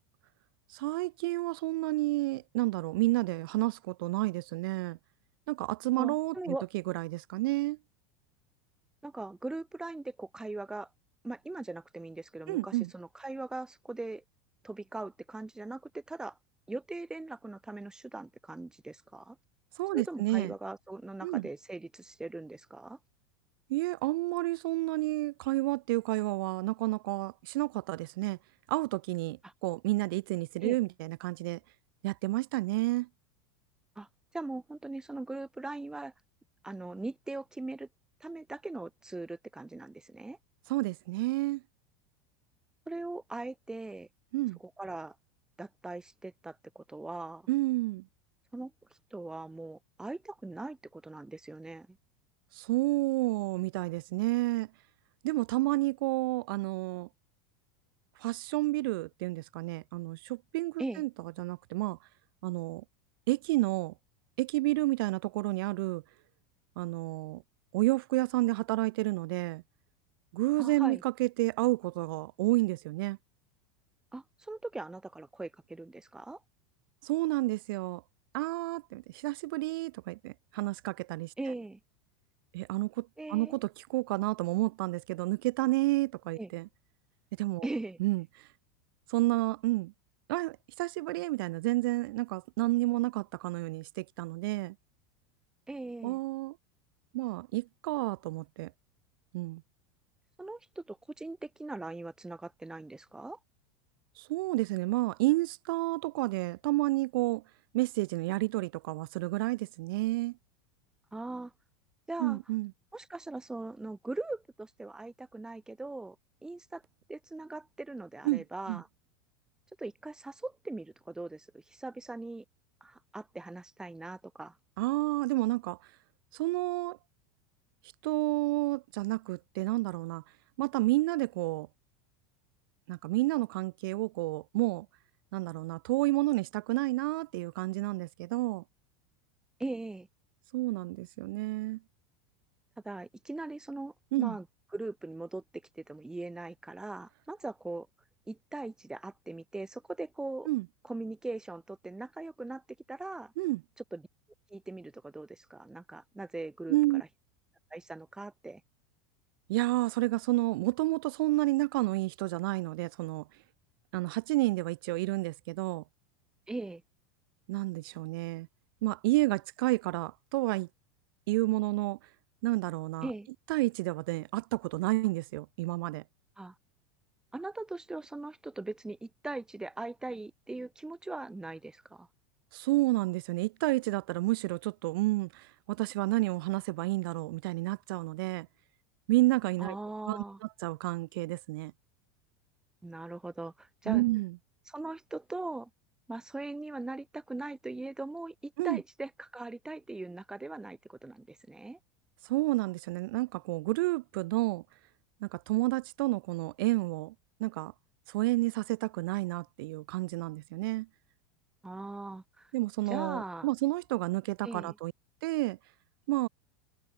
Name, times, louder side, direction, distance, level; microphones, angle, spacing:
voice 1, 0.7-5.0 5.5-6.5 6.9-7.8 12.5-12.9 19.8-20.5 21.2-21.5 23.7-28.4 28.7-31.6 32.0-33.1 40.7-41.6 44.3-44.6 47.5-48.0 52.5-54.7 55.2-57.1 58.2-61.1 61.4-62.0 62.4-62.8 63.3-63.9 64.4-66.0 66.8-67.4 67.7-69.6 70.3-73.2 77.0-78.0 78.3-81.3 82.5-86.7 87.4-87.7 88.0-88.5 89.1-89.9 90.3-94.7 96.0-96.6 97.1-98.7 99.3-99.6 104.2-107.4 107.7-110.3 112.2-112.7 118.2-118.8 124.8-125.8 126.3-127.0 128.0-130.2 130.6-131.7 132.9-134.9 135.3-138.6 140.5-141.8 144.1-144.4 150.5-150.7 153.4-153.6 156.7-157.0 159.5-163.2 163.9-165.8 167.5-168.5 168.8-170.7 171.3-172.0 172.4-173.1 173.5-176.0 182.5-188.5 189.1-189.8 190.1-191.7 193.9-194.3 198.6-198.8 202.2-204.6 205.2-207.1 207.4-207.7 208.1-210.9 212.5-214.9 215.2-215.6 216.1-216.3, right 20 dB, 55° right, 2.1 m, -30 dB
voice 2, 6.0-6.7 9.0-10.9 11.2-14.2 14.6-16.4 16.7-19.4 19.9-23.0 29.4-29.5 30.6-30.8 34.0-34.1 34.3-36.1 36.6-37.9 38.2-40.4 42.9-44.1 44.6-45.1 45.6-47.5 48.5-48.7 49.1-52.0 60.8-61.0 70.6-71.0 74.1-76.4 81.4-81.8 83.2-83.6 86.4-86.5 87.6-88.0 95.7-96.2 100.4-103.4 111.1-111.5 112.1-112.4 112.9-116.2 116.4-116.8 117.1-118.9 119.8-122.4 122.8-124.6 139.6-140.1 142.8-144.5 144.7-145.4 145.7-147.9 148.3-150.5 150.8-152.6 152.9-153.3 153.9-154.0 154.5-157.1 157.7-158.6 166.5-166.8 173.0-173.3 176.4-176.5 177.3-182.1 189.6-190.4 192.8-194.0 194.7-195.7 196.1-201.8 211.6-212.5 212.9-213.5 214.4-214.8, right 2 dB, 5° right, 2.9 m, -40 dB
supercardioid pair, 180°, 14 cm